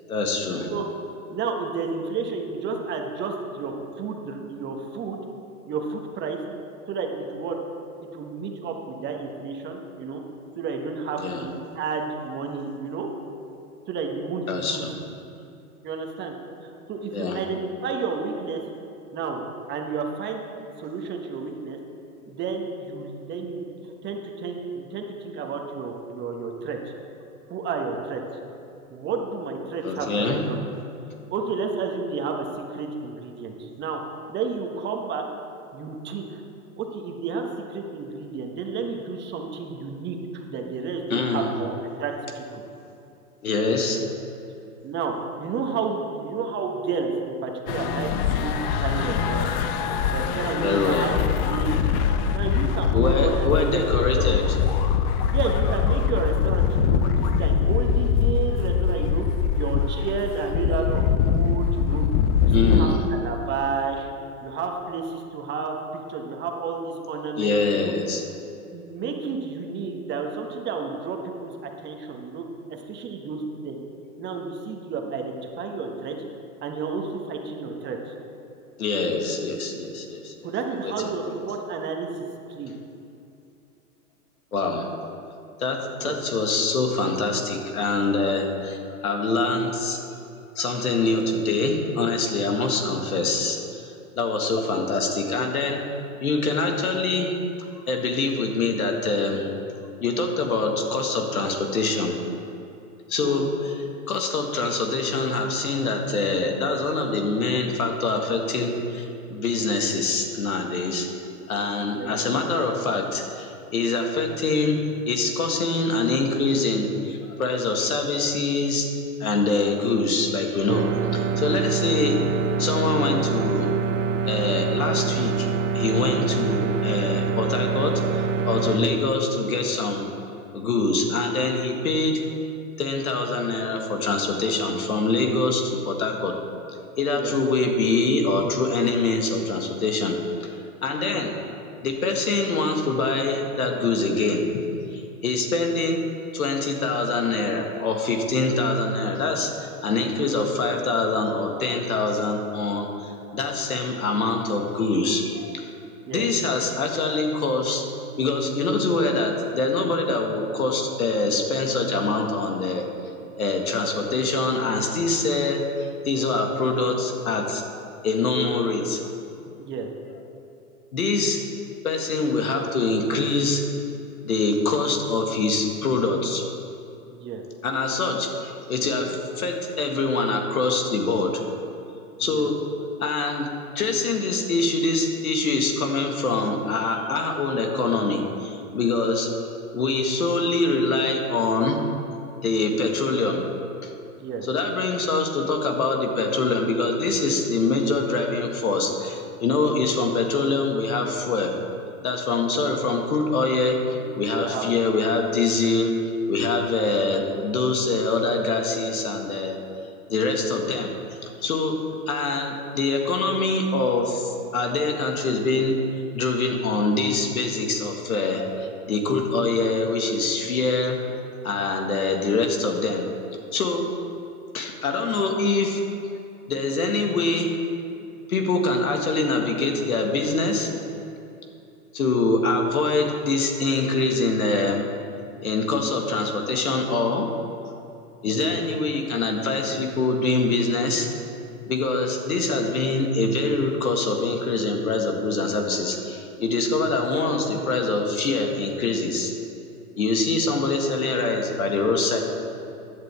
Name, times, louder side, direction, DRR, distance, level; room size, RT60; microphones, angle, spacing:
voice 1, 0.1-0.7 11.2-11.5 14.5-15.0 17.1-17.4 29.8-30.4 41.1-41.5 43.4-44.0 50.6-51.1 52.9-54.5 62.5-63.1 67.4-68.2 78.8-80.3 81.3-81.4 84.5-84.9 85.6-90.0 90.6-93.8 94.2-95.8 96.2-97.3 97.9-99.5 100.0-102.2 103.1-103.8 104.1-111.1 111.5-114.8 115.1-118.9 119.2-120.9 121.1-122.2 122.6-123.7 124.3-125.5 125.7-130.1 130.5-132.2 132.8-136.3 137.0-140.5 140.8-141.3 141.8-144.4 144.9-146.0 146.3-155.7 156.1-157.8 158.2-162.9 163.4-167.6 168.0-169.0 170.9-171.4 171.8-173.6 174.2-176.4 177.6-181.4 182.2-182.6 183.0-183.5 183.7-189.3 189.7-191.8 192.4-193.4 193.8-193.9 194.4-201.5 202.0-205.9 206.3-209.6 210.1-210.9 211.2-211.8 212.1-215.8 216.1-221.0 221.4-223.1 223.5-223.8 224.5-225.8 226.5-227.5 228.3-230.7 231.9-234.9 235.4-237.3 238.2-241.1 241.7-249.3 250.0-252.2, left 3 dB, 70° left, 3 dB, 1.8 m, -24 dB
voice 2, 1.3-5.2 5.6-6.4 6.9-7.6 8.1-10.2 10.6-13.1 13.9-14.9 15.8-16.3 16.6-18.6 19.1-20.4 20.8-21.8 22.3-26.8 27.5-28.2 28.9-30.6 31.3-34.0 34.3-35.2 35.7-36.4 36.8-42.6 44.8-49.5 50.1-52.0 52.3-53.8 54.1-54.3 55.2-59.3 59.5-62.0 62.4-64.1 64.4-67.9 68.7-73.8 74.2-76.2 76.6-78.1 80.4-82.7 86.0-86.2 103.2-103.4 111.9-112.1 137.1-137.3 141.1-141.2 156.1-156.3 169.6-169.9 177.1-177.4 182.2-182.5 194.2-194.5 202.4-202.6 204.3-204.6, right 5 dB, 25° right, 3 dB, 1.2 m, -31 dB
sound 1, 47.7-62.9, left 7 dB, 30° left, 0.6 m, -22 dB
sound 2, 120.7-128.8, right 6 dB, 40° right, 1.0 m, -25 dB
15.0 x 11.0 x 3.5 m, 2.7 s
hypercardioid pair, 110°, 44 cm